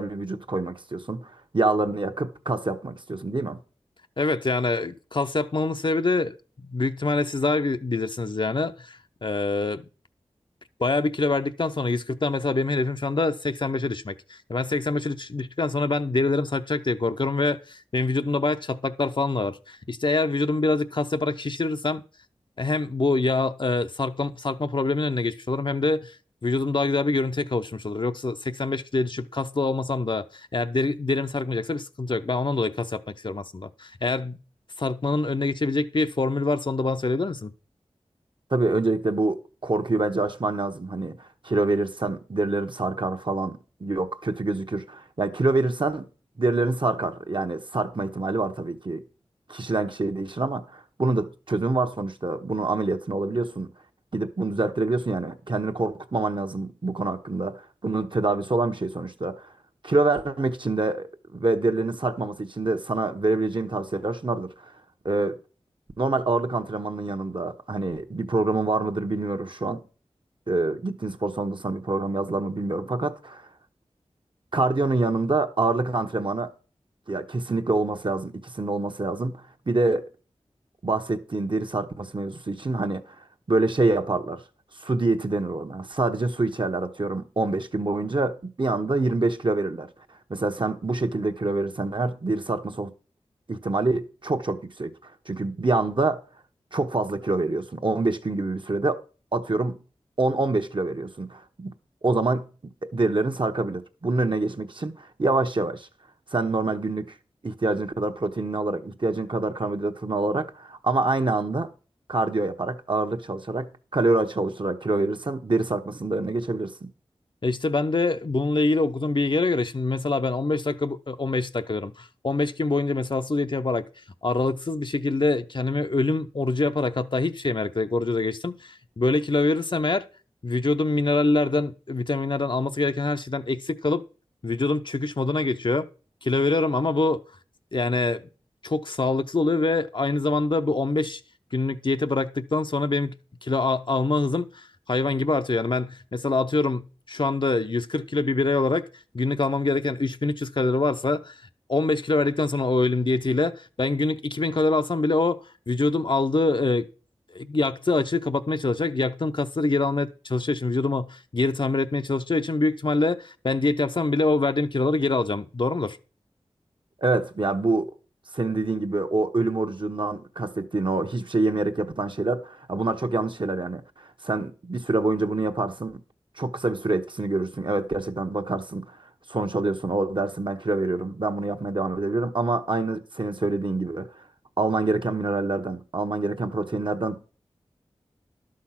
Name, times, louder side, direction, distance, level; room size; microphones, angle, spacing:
voice 1, 0.0-3.6 38.5-46.1 46.4-49.0 49.5-53.7 54.1-59.5 59.8-64.7 65.0-65.4 66.0-69.8 70.5-73.5 74.5-76.5 77.1-80.1 80.8-84.4 84.8-89.9 90.3-92.9 93.5-96.2 96.7-99.0 99.3-99.8 100.2-101.7 102.0-105.9 106.3-107.1 107.4-111.7 112.1-116.9 167.0-167.9 168.3-176.0 176.4-179.0 179.3-184.1 184.6-187.4, right 2 dB, 45° right, 1.1 m, -26 dB
voice 2, 4.2-6.4 6.7-9.8 10.8-22.0 22.6-26.2 26.4-34.4 34.8-37.5 117.4-123.9 124.2-130.1 130.4-134.0 134.4-135.9 136.2-137.2 137.7-138.2 138.6-141.2 141.5-143.2 143.4-151.4 151.7-156.9 157.3-166.0, left 3 dB, 45° left, 0.7 m, -25 dB
11.5 x 6.4 x 5.8 m
cardioid pair, 45°, 11 cm